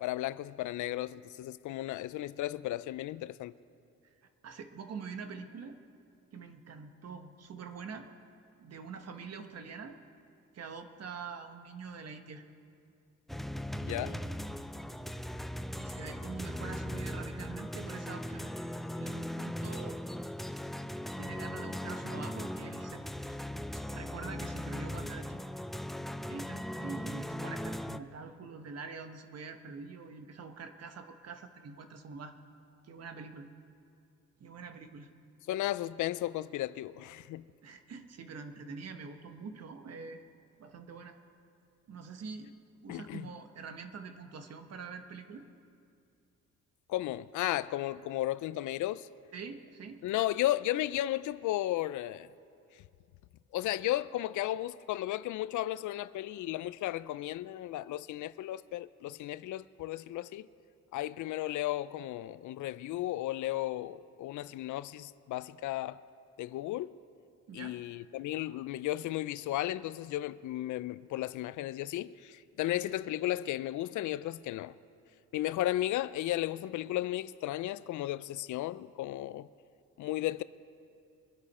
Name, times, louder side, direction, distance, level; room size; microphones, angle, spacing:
voice 1, 0.0-3.5 13.8-14.1 35.5-37.4 42.9-43.3 46.9-49.1 50.0-52.3 53.5-60.5 60.9-66.0 66.4-66.9 67.5-74.7 75.3-79.5 80.0-80.4, left 14 dB, 75° left, 0.5 m, -34 dB
voice 2, 4.4-5.8 6.3-8.1 8.6-10.0 10.5-12.4 13.7-14.3 15.8-18.5 18.9-20.0 21.2-23.4 23.7-25.4 26.3-32.3 32.8-33.5 34.4-35.1 37.6-40.2 40.6-41.2 41.9-42.5 42.8-45.5 49.3-50.0 67.5-67.8, right 5 dB, 55° right, 1.3 m, -45 dB
sound 1, 13.3-28.0, equal, ahead, 0.4 m, -39 dB
24.0 x 11.0 x 4.3 m
cardioid pair, 90°, 30 cm